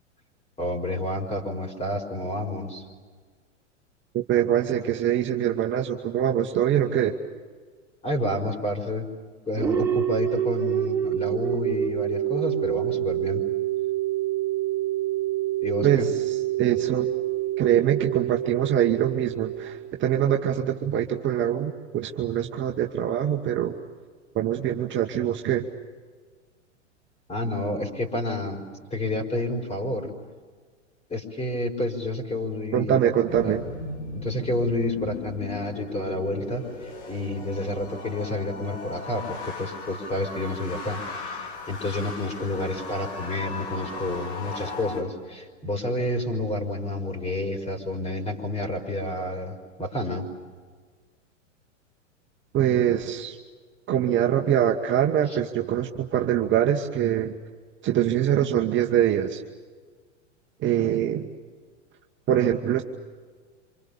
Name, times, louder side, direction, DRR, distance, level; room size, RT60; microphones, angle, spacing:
voice 1, 0.6-2.9 8.0-9.1 9.5-13.4 15.6-16.1 27.3-28.6 28.9-30.1 31.1-33.0 33.4-33.5 34.1-41.0 41.7-50.3 55.3-55.4, left 1 dB, 15° left, 5 dB, 5.2 m, -29 dB
voice 2, 4.1-7.1 15.8-17.1 17.6-23.8 24.3-25.7 32.7-33.6 52.5-53.4 53.9-57.3 57.8-59.4 60.6-61.3 62.3-62.8, right 10 dB, 30° right, 2 dB, 1.6 m, -24 dB
sound 1, 9.6-20.3, right 12 dB, 10° right, 4.3 m, -27 dB
sound 2, 33.3-45.0, left 3 dB, 65° left, 4.6 m, -37 dB
28.5 x 26.5 x 7.1 m, 1.5 s
hypercardioid pair, 105°, 37 cm